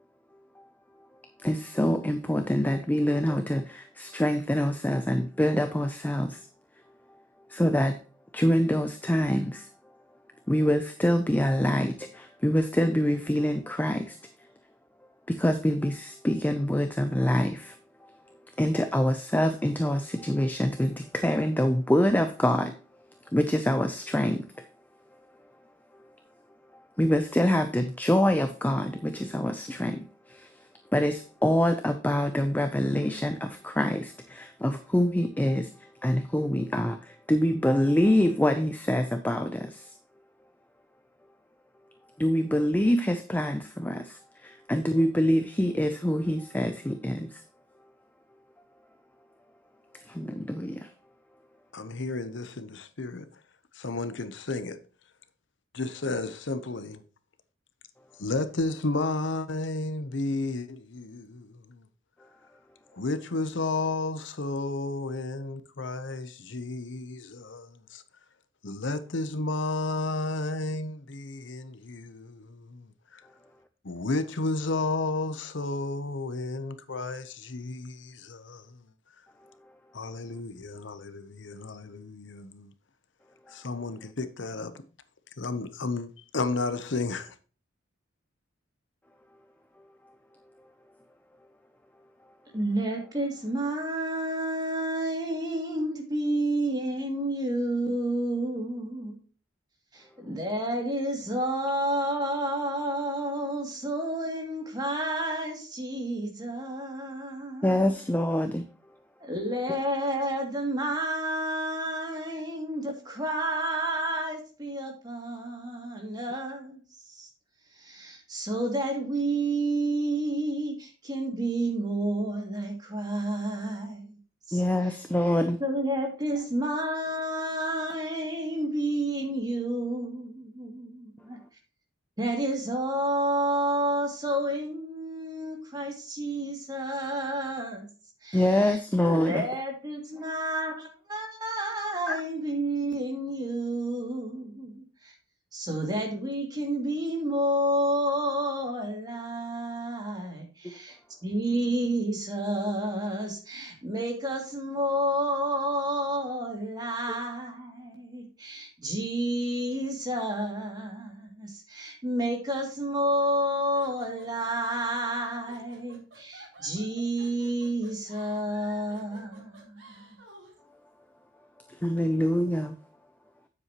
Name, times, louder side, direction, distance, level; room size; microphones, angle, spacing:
voice 1, 1.4-6.5 7.5-8.0 8.3-9.7 10.5-14.2 15.3-17.8 18.6-22.8 23.3-24.7 27.0-39.9 42.2-47.4 50.0-50.9 107.6-108.6 124.5-125.6 138.3-139.4 142.1-142.2 171.7-172.8, equal, 10° left, 0.5 m, -26 dB
voice 2, 51.7-53.3 53.7-54.8 55.7-57.0 58.2-61.8 62.9-68.0 68.6-73.2 73.8-78.8 79.9-82.7 83.5-84.8 85.4-87.3, left 3 dB, 65° left, 0.8 m, -32 dB
voice 3, 92.5-99.2 99.9-107.9 109.3-116.8 117.1-117.3 117.7-124.2 124.5-124.6 125.6-131.4 132.2-137.9 138.2-145.1 145.5-170.2, right 1 dB, 20° right, 2.5 m, -30 dB
sound 1, 163.7-170.6, right 2 dB, 70° right, 3.5 m, -51 dB
9.5 x 7.6 x 3.0 m
head